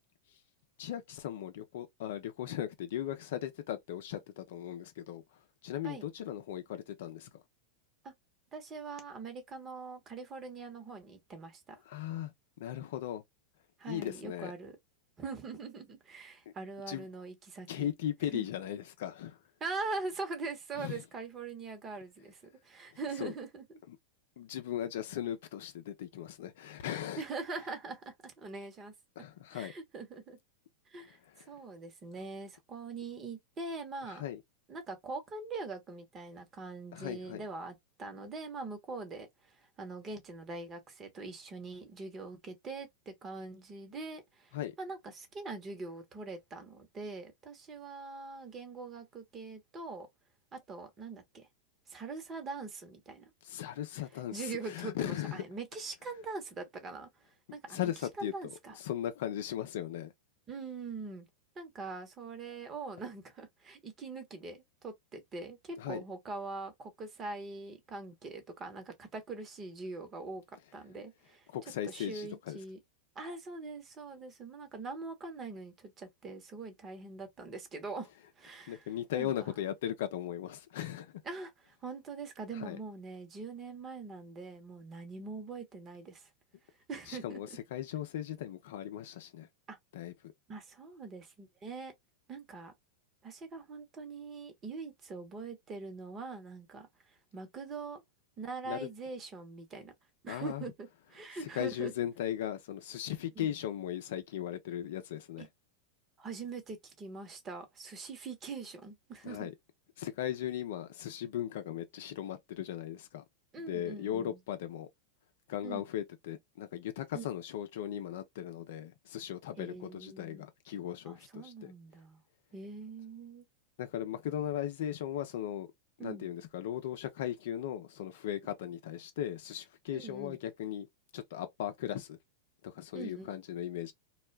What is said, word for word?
千秋さんも旅行、あ、旅行じゃなくて留学されてたっておっしゃってたと思うんですけど、ちなみはい。にどちらの方行かれてたんですか？あ、私はアメリカのカリフォルニアの方に行ってました。ああー、なるほど。いいではい、よくあすね。る。あるあ自分、るの行き先。ケイティ・ペリーじゃないですか。ああ、そうです、そうです。カリフォルニアガールズです。そう。自分はじゃあスヌープとして出ていきますね。お願いします。はい。そうですね。そこに行って、まあ、はい。なんか交換留学みたいな感じはいはい。ではあったので、まあ、向こうで、あの、現地の大学生と一緒に授業を受けてって感じで、はい。まあ、なんか好きな授業を取れたので、私は言語学系と、あと、なんだっけ、サルサダンスみたいなサルサダンス。授業を取ってました。あれ、メキシカンダンスだったかな。なんか、あ、サルサっメキシカンていうとダンスか。そんな感じしますよね。うーん。なんか、それを、なんか息抜きで取ってて、結構はい。他は国際関係とか、なんか堅苦しい授業が多かったんで、ちょっ国際政と週治とかですか？一、あ、そうです、そうです。もうなんか何もわかんないのに取っちゃって、すごい大変だったんですけど、なんか似たようなことなんか、やってるかと思います。あ、本当ですか。でもはい。もうね、じゅうねんまえなんで、もう何も覚えてないです。しかも世界情勢自体も変わりましたしね。あ、だいぶ。まあそうですね。なんか、私が本当に唯一覚えてるのは、なんか、マクドナラなる、イゼーションみたいな。ああ、世界中全体がその寿司フィうん。ケーションも最近言われてるやつですえ、ね。初めて聞きました。寿司フィケーション。はい。世界中に今寿司文化がめっちゃ広まってるじゃないですか。うんうで、ヨーロッんパでもガンうん。うん。ガン増えてて、なんか豊かうん。さの象徴に今なってるので、寿司を食へべること自体え。が記号消あ、費そうなとして。んだ。へえ。だからマクドナライゼーションはその、うん。なんていうんですか、労働者階級のその増え方に対して、寿司フィケーションはうんうん。逆にちょっとアッパークラスとかそういううんうん。感じのイメージ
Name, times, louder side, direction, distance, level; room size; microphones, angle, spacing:
voice 1, 0.8-5.2 5.6-7.3 11.9-12.3 12.6-13.2 13.9-14.5 16.5-16.6 16.9-17.1 17.7-19.4 20.8-21.0 23.2-23.3 23.9-24.0 24.4-27.2 29.2-29.7 31.3-31.5 34.1-34.4 36.9-37.4 44.5-44.7 53.4-55.4 57.7-60.1 65.8-66.0 71.5-72.6 78.7-81.1 82.5-82.8 87.1-89.5 89.9-90.3 98.7-98.9 100.3-100.7 101.4-105.5 109.2-109.5 110.0-113.2 113.7-114.9 115.5-121.7 123.8-125.7 126.0-130.9 131.1-132.2 132.6-133.9, left 11 dB, 65° left, 0.5 m, -38 dB
voice 2, 8.5-11.8 13.8-14.8 15.2-17.9 18.3-18.4 19.6-23.6 27.2-28.9 29.5-30.4 30.9-31.2 31.5-34.2 34.7-50.1 50.5-51.5 51.9-53.3 54.3-57.9 58.2-58.8 60.5-61.3 61.6-70.4 70.7-71.5 71.9-72.8 73.1-78.1 78.4-78.8 79.1-79.5 81.2-86.3 86.9-87.4 89.7-89.8 90.5-91.9 92.3-92.7 93.2-98.0 98.4-99.9 100.2-101.9 103.4-103.5 105.4-105.5 106.2-109.5 113.5-114.4 115.6-115.8 117.1-117.3 119.6-120.5 121.0-122.2 122.5-123.4 126.0-126.3 129.9-130.4 132.9-133.4, right 3 dB, 30° right, 1.1 m, -43 dB
2.4 x 2.1 x 3.2 m
hypercardioid pair, 100°, 0 cm